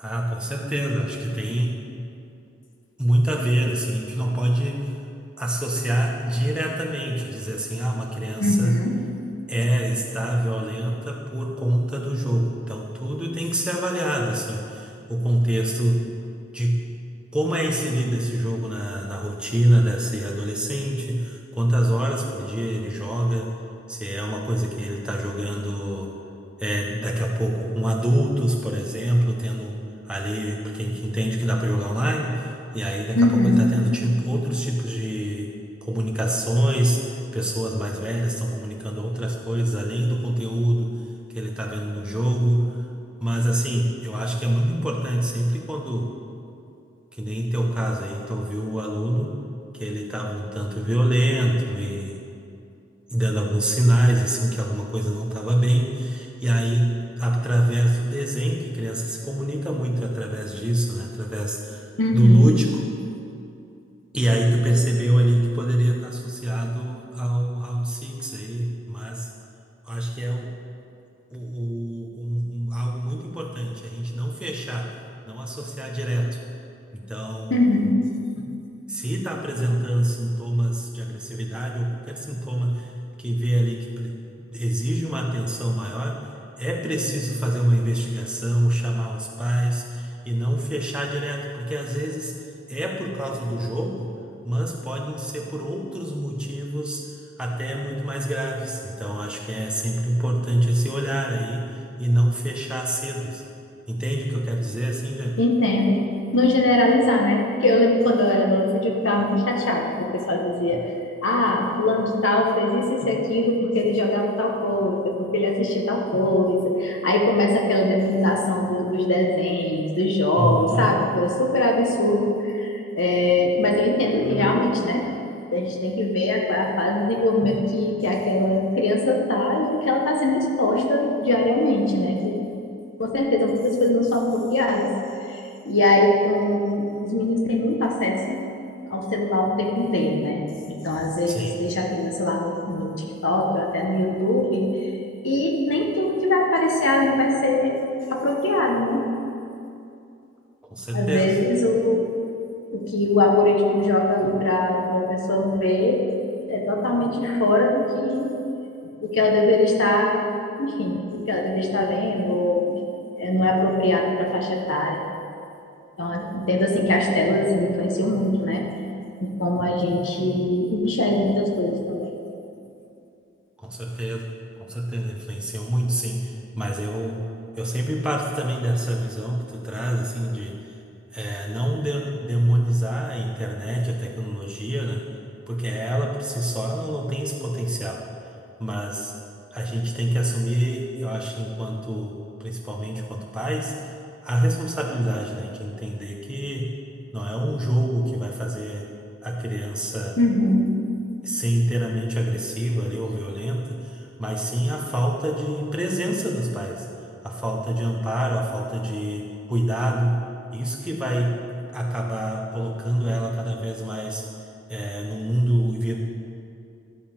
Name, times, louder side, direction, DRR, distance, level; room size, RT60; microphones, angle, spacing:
voice 1, 0.0-1.9 3.0-4.9 5.4-8.9 9.5-16.1 16.5-16.9 17.3-23.5 23.9-26.1 26.6-29.8 30.0-35.5 35.8-41.0 41.3-42.9 43.2-46.1 47.1-49.4 49.7-52.2 53.1-62.9 64.1-69.3 69.8-70.5 71.3-75.0 75.3-76.4 76.9-77.8 78.9-82.9 83.2-84.2 84.5-86.2 86.6-92.3 92.7-94.1 94.4-97.0 97.4-103.4 103.9-105.4 110.7-110.8 120.3-121.0 141.3-141.6 150.7-151.4 173.6-174.3 174.6-177.3 177.6-180.6 181.1-185.1 185.5-188.0 188.6-189.1 189.5-193.7 194.2-196.8 197.1-198.9 199.2-200.2 201.2-206.9 207.2-211.5 211.7-214.2 214.7-215.9, right 1 dB, 5° right, -1 dB, 1.0 m, -25 dB
voice 2, 8.4-8.9 33.1-33.6 62.0-62.5 77.5-78.0 78.4-78.5 105.4-106.0 106.3-110.9 111.2-125.1 125.5-132.4 133.0-134.9 135.3-138.5 138.9-140.4 140.7-144.9 145.2-147.7 148.1-149.1 150.9-152.0 152.7-156.0 156.5-158.3 159.0-160.2 160.6-162.8 163.2-165.0 166.0-168.6 169.2-172.1 200.2-200.7, left 1 dB, 90° left, 2 dB, 1.1 m, -21 dB
11.5 x 7.9 x 3.5 m, 2.6 s
head